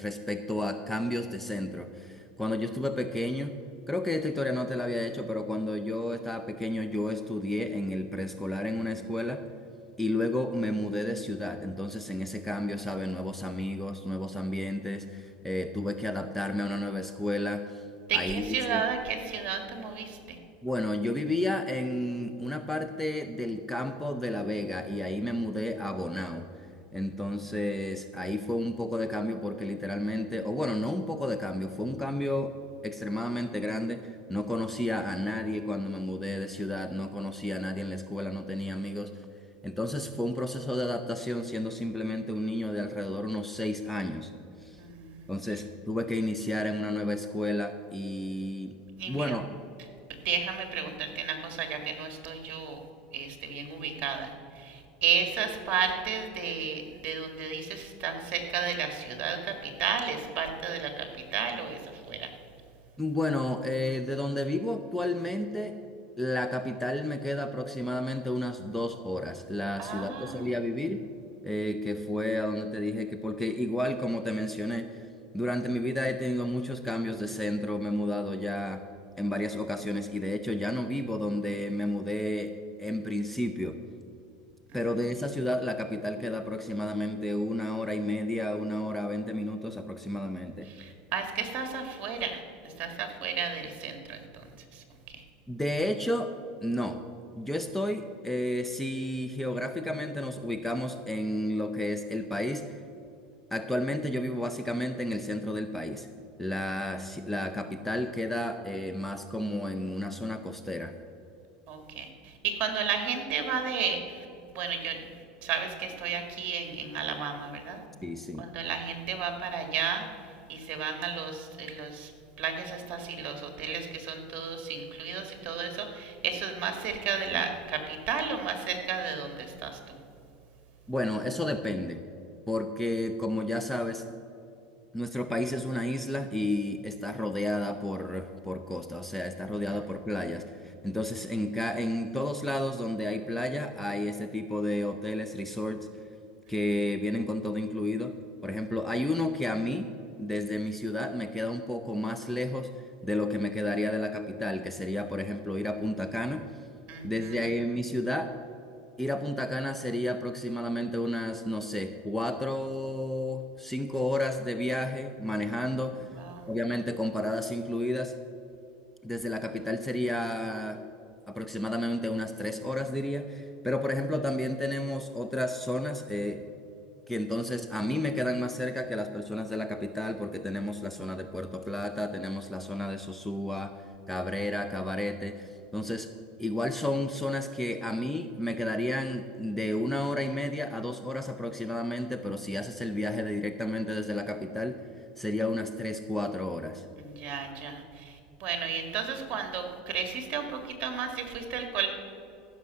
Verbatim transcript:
respecto a cambios de centro. Cuando yo estuve pequeño, creo que esta historia no te la había hecho, pero cuando yo estaba pequeño yo estudié en el preescolar en una escuela y luego me mudé de ciudad. Entonces en ese cambio, ¿sabes? Nuevos amigos, nuevos ambientes, eh, tuve que adaptarme a una nueva escuela. ¿De qué Ahí, ciudad a qué ciudad te moviste? bueno, yo vivía en una parte del campo de La Vega y ahí me mudé a Bonao. Entonces ahí fue un poco de cambio porque literalmente, o bueno, no un poco de cambio, fue un cambio extremadamente grande. No conocía a nadie cuando me mudé de ciudad, no conocía a nadie en la escuela, no tenía amigos. Entonces fue un proceso de adaptación siendo simplemente un niño de alrededor de unos seis años. Entonces tuve que iniciar en una nueva escuela y Y mira, bueno, déjame preguntarte una cosa, ya que no estoy yo este, bien ubicada. Esas partes de, de donde dices están cerca de la ciudad capital, ¿es parte de la capital o es afuera? Bueno, eh, de donde vivo actualmente, la capital me queda aproximadamente unas dos horas. La ciudad que solía Ah, vivir, eh, que fue a donde te dije que, porque igual como te mencioné, durante mi vida he tenido muchos cambios de centro, me he mudado ya en varias ocasiones y de hecho ya no vivo donde me mudé en principio. Pero de esa ciudad, la capital queda aproximadamente una hora y media, una hora veinte minutos aproximadamente. ah, es que estás afuera, estás afuera del centro entonces, ok. De hecho, no. Yo estoy, eh, si geográficamente nos ubicamos en lo que es el país, actualmente yo vivo básicamente en el centro del país. La, ci- la capital queda eh, más como en una zona costera. Ok. Y cuando la gente va de, bueno, yo sabes que estoy aquí en, en Alabama, ¿verdad? Sí, sí. Cuando la gente va para allá y se van a los, eh, los playas estas y los hoteles que son todos incluidos y todo eso, ¿eso es más cerca de la capital o más cerca de donde estás tú? Bueno, eso depende, porque como ya sabes, nuestro país es una isla y está rodeada por, por costa, o sea, está rodeada por playas. Entonces, en, ca- en todos lados donde hay playa, hay este tipo de hoteles, resorts, que vienen con todo incluido. Por ejemplo, hay uno que a mí, desde mi ciudad, me queda un poco más lejos de lo que me quedaría de la capital, que sería, por ejemplo, ir a Punta Cana. Desde ahí en mi ciudad, ir a Punta Cana sería aproximadamente unas, no sé, cuatro, cinco horas de viaje manejando, obviamente con paradas incluidas. Desde la capital sería aproximadamente unas tres horas, diría. Pero, por ejemplo, también tenemos otras zonas eh, que entonces a mí me quedan más cerca que las personas de la capital, porque tenemos la zona de Puerto Plata, tenemos la zona de Sosúa, Cabrera, Cabarete. Entonces, igual son zonas que a mí me quedarían de una hora y media a dos horas aproximadamente, pero si haces el viaje de directamente desde la capital, sería unas tres, cuatro horas. Ya, ya. Bueno, y entonces cuando creciste un poquito más y fuiste al colegio,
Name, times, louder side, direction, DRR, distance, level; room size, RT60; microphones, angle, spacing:
voice 1, 0.0-3.6 3.9-9.5 10.0-17.8 18.1-18.8 20.6-26.5 26.9-32.6 32.8-39.2 39.6-44.3 44.6-44.8 45.3-48.7 49.1-49.5 63.0-65.8 66.2-71.0 71.4-75.1 75.3-78.8 79.2-82.5 82.8-83.8 84.7-90.7 95.5-96.4 96.6-97.0 97.3-102.8 103.5-106.1 106.4-110.9 118.0-118.5 130.9-132.0 132.5-134.0 134.9-145.9 146.5-148.2 148.4-149.9 150.2-156.5 157.0-158.3 159.0-166.1 166.5-168.1 169.0-170.8 171.3-176.4 177.1-183.7 184.1-186.1 186.4-194.8 195.2-196.9, left 1 dB, 5° left, 7 dB, 0.6 m, -31 dB
voice 2, 18.1-20.4 44.8-45.3 49.0-49.4 50.1-52.8 53.1-62.3 69.8-70.5 84.7-84.9 90.7-94.5 94.7-95.2 111.7-114.3 114.5-115.1 115.4-117.8 118.4-120.0 120.5-122.1 122.4-130.0 156.9-157.3 166.2-166.5 197.0-201.9, right 7 dB, 45° right, 6 dB, 1.9 m, -33 dB
14.5 x 6.3 x 6.9 m, 2.7 s
supercardioid pair, 120°, 4 cm